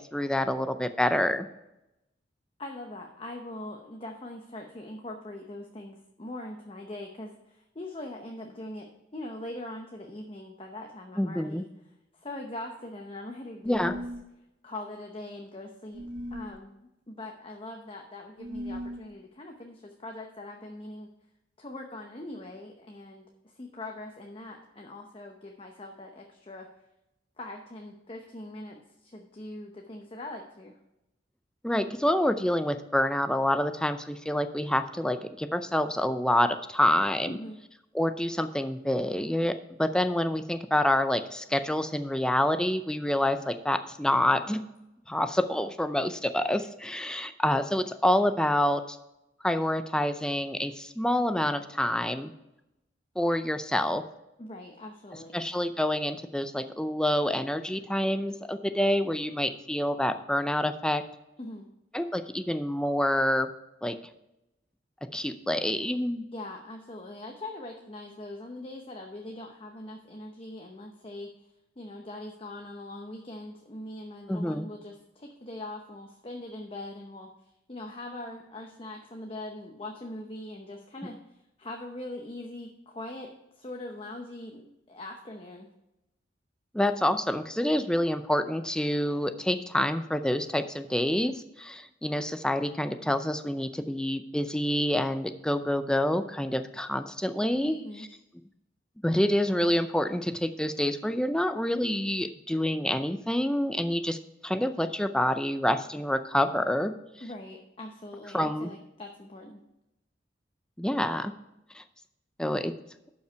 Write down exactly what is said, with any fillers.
through that a little bit better. I love that. I will definitely start to incorporate those things more into my day because usually I end up doing it, you know, later on to the evening. By that time, I'm Mhm. already so exhausted and I'm ready to, you know, Yeah. just call it a day and go to sleep. Um, but I love that that will give me the opportunity to kind of finish those projects that I've been meaning to work on anyway and see progress in that and also give myself that extra five, ten, fifteen minutes to do the things that I like to do. Right, because when we're dealing with burnout, a lot of the times we feel like we have to like give ourselves a lot of time Hmm. or do something big. But then when we think about our like schedules in reality, we realize like that's not possible for most of us. Uh, so it's all about prioritizing a small amount of time for yourself, Right, absolutely. especially going into those like low energy times of the day where you might feel that burnout effect Hmm. kind of like even more like acutely. Yeah, absolutely. I try to recognize those on the days that I really don't have enough energy. And let's say, you know, daddy's gone on a long weekend. Me and my little one Mhm. will just take the day off and we'll spend it in bed and we'll, you know, have our, our snacks on the bed and watch a movie and just kind of have a really easy, quiet, sort of loungy afternoon. That's awesome because it is really important to take time for those types of days. You know, society kind of tells us we need to be busy and go, go, go kind of constantly. Hmm. But it is really important to take those days where you're not really doing anything and you just kind of let your body rest and recover Right, absolutely. I feel from, like that's important. yeah. So it's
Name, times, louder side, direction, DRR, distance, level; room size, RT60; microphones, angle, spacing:
voice 1, 0.0-1.5 11.2-11.6 13.6-13.9 31.6-37.4 37.9-44.6 45.1-49.0 49.4-52.3 53.2-54.0 55.3-61.0 61.9-63.5 63.8-64.0 65.1-66.2 74.3-74.7 86.7-91.3 91.6-97.7 99.0-104.2 104.4-106.9 108.3-108.7 110.8-111.3 111.7-111.8 112.4-112.7, left 1 dB, 5° left, 9 dB, 0.5 m, -27 dB
voice 2, 2.6-11.7 12.1-14.0 14.6-16.1 16.3-21.1 21.6-26.7 27.4-30.8 37.3-37.6 54.4-55.3 61.4-61.7 66.3-71.3 71.8-85.7 97.6-98.2 99.1-99.2 107.2-109.6, left 1 dB, 30° left, 2 dB, 0.8 m, -42 dB
sound 1, 13.6-14.3 15.9-16.5 18.4-19.1, equal, 45° right, 0.7 m, -37 dB
12.0 x 5.5 x 4.5 m, 0.90 s
head